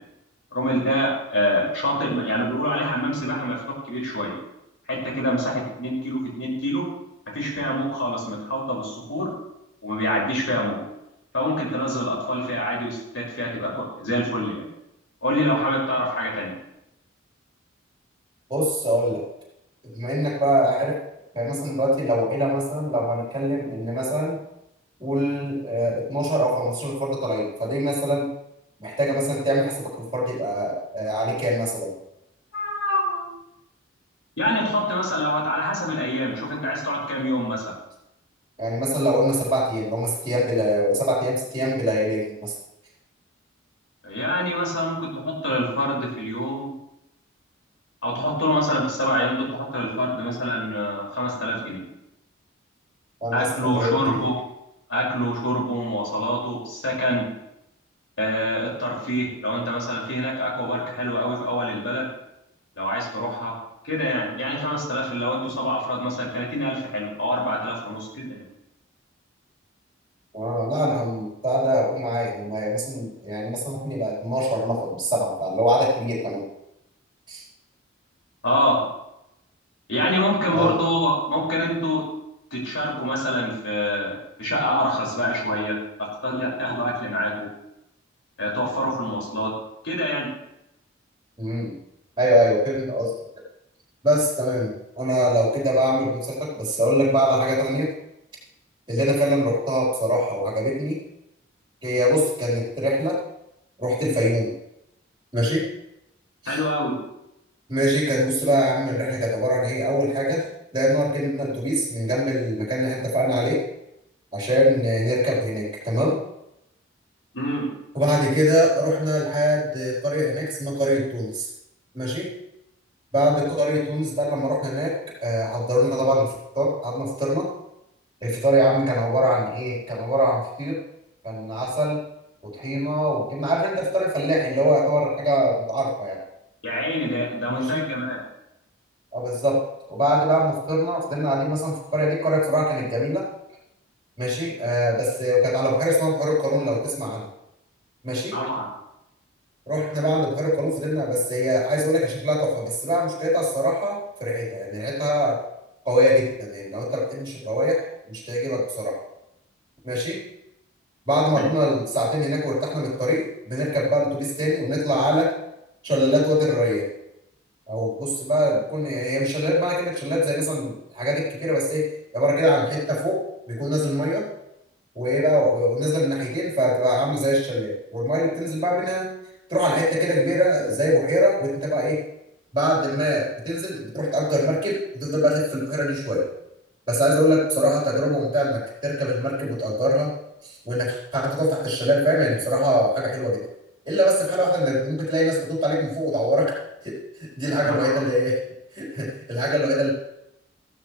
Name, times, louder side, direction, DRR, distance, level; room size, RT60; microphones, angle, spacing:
voice 1, 0.5-4.3 4.9-6.8 7.3-9.3 9.8-10.8 11.3-14.6 15.2-16.5 32.5-33.3 34.4-37.6 44.0-46.7 48.0-51.8 53.3-54.3 54.9-57.3 58.2-62.1 62.8-63.5 63.8-68.5 78.4-78.8 79.9-82.0 82.5-87.5 88.4-89.5 89.8-90.3 106.5-107.0 117.3-117.7 136.6-138.2 148.3-148.7 161.3-161.5 197.6-198.0, equal, 80° left, -3 dB, 6.0 m, -25 dB
voice 2, 18.5-19.2 19.9-21.0 21.3-24.4 25.0-28.3 28.8-31.9 38.6-42.5 53.2-54.2 70.3-76.4 77.3-77.4 80.5-80.8 91.4-91.7 92.2-93.1 94.0-94.7 95.0-97.9 98.9-101.0 101.8-103.2 103.8-104.5 105.3-105.6 106.4-106.6 107.7-110.4 110.7-113.6 114.3-116.2 117.9-121.5 121.9-122.3 123.1-127.5 128.2-130.8 131.2-132.0 132.4-136.2 137.5-137.8 139.1-139.6 139.9-143.3 144.2-147.2 148.0-148.4 149.7-155.4 155.8-159.0 159.8-160.2 161.1-165.3 165.8-166.9 167.7-171.9 172.1-174.2 174.9-179.1 179.5-182.0 182.5-186.2 186.9-190.1 190.4-193.4 193.8-196.6 196.8-197.0 197.4-198.4 198.7-199.9, equal, 25° right, -5 dB, 4.4 m, -23 dB
15.5 x 13.5 x 3.4 m, 0.82 s
head